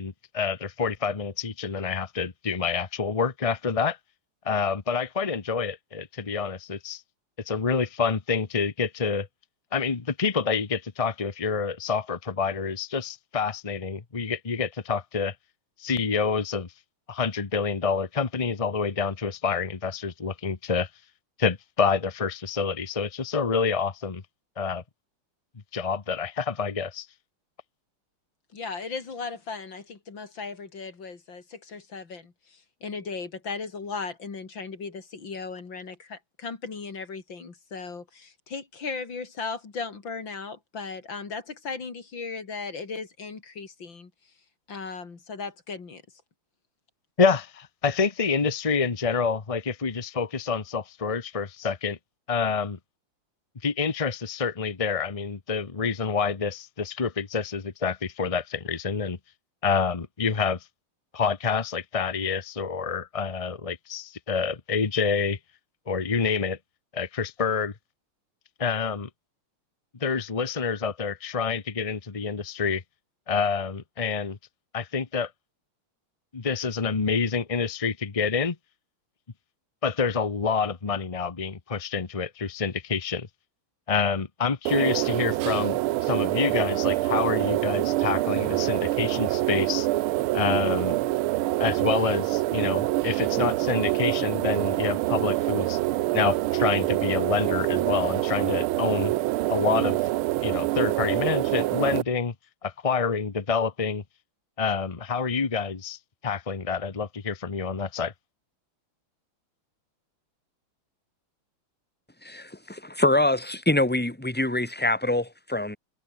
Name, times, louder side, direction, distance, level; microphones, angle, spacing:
voice 1, 0.0-4.0 4.4-7.0 7.4-9.3 9.7-15.3 15.8-16.7 17.1-20.9 21.4-24.2 24.6-24.8 25.7-27.1 47.2-52.0 52.3-52.8 53.6-59.2 59.6-60.6 61.1-65.4 65.9-66.6 66.9-67.7 68.6-69.1 70.0-72.8 73.3-74.4 74.7-75.3 76.3-78.6 79.8-83.3 83.9-89.9 90.3-91.0 91.6-95.8 96.1-99.2 99.5-100.0 100.4-102.3 102.6-104.0 104.6-108.1, left 5 dB, 35° left, 0.5 m, -27 dB
voice 2, 28.5-44.1 44.7-46.0, left 4 dB, 60° left, 3.7 m, -37 dB
sound 1, 84.7-102.0, right 17 dB, 80° right, 1.4 m, -26 dB
voice 3, 112.2-115.8, left 1 dB, 5° left, 3.3 m, -25 dB
omnidirectional pair, 2.4 m